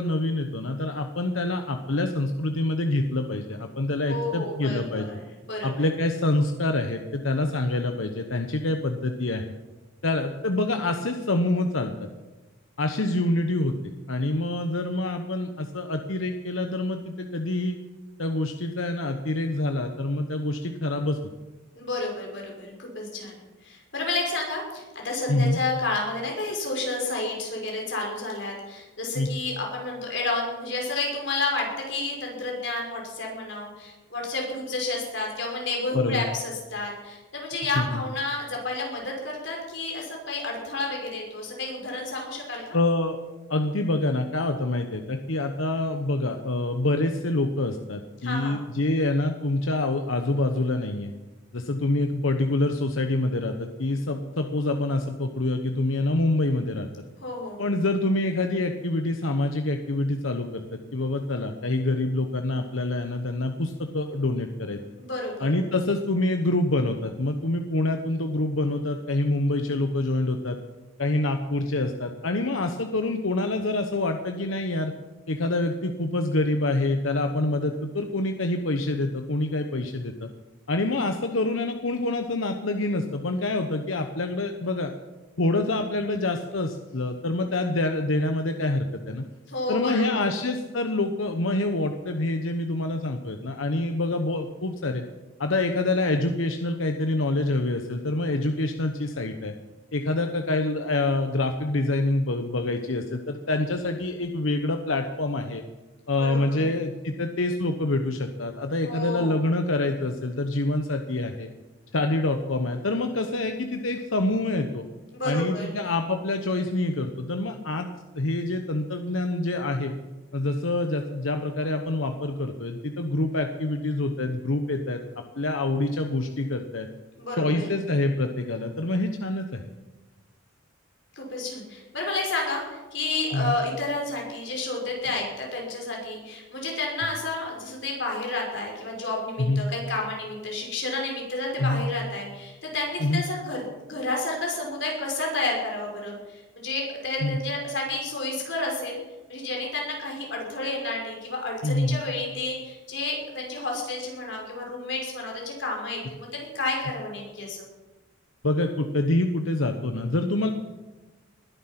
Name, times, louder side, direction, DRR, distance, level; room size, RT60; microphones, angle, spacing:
voice 1, 0.0-5.1 5.6-9.4 10.0-12.1 12.8-13.7 14.1-17.8 18.2-21.2 25.3-25.6 29.1-29.3 35.9-36.2 37.8-38.0 42.7-43.2 43.5-51.1 51.5-56.9 57.6-64.8 65.4-70.6 71.0-74.9 75.3-80.3 80.7-84.9 85.4-89.2 89.7-95.0 95.4-99.5 99.9-105.6 106.1-111.5 111.9-114.9 115.2-117.9 118.1-119.9 120.3-125.0 125.4-126.9 127.4-129.6 133.3-133.6 139.4-139.6 141.6-141.8 143.0-143.2 147.2-147.4 151.6-152.0 158.4-160.5, left 2 dB, 85° left, 6 dB, 1.0 m, -26 dB
voice 2, 4.1-5.7 21.8-42.8 48.2-48.6 57.2-57.6 65.0-65.5 89.5-90.3 106.2-106.7 108.8-109.3 115.1-115.7 127.2-127.7 131.1-149.0 149.3-157.6, left 2 dB, 65° left, 0 dB, 5.6 m, -31 dB
20.5 x 11.5 x 6.0 m, 1.1 s
head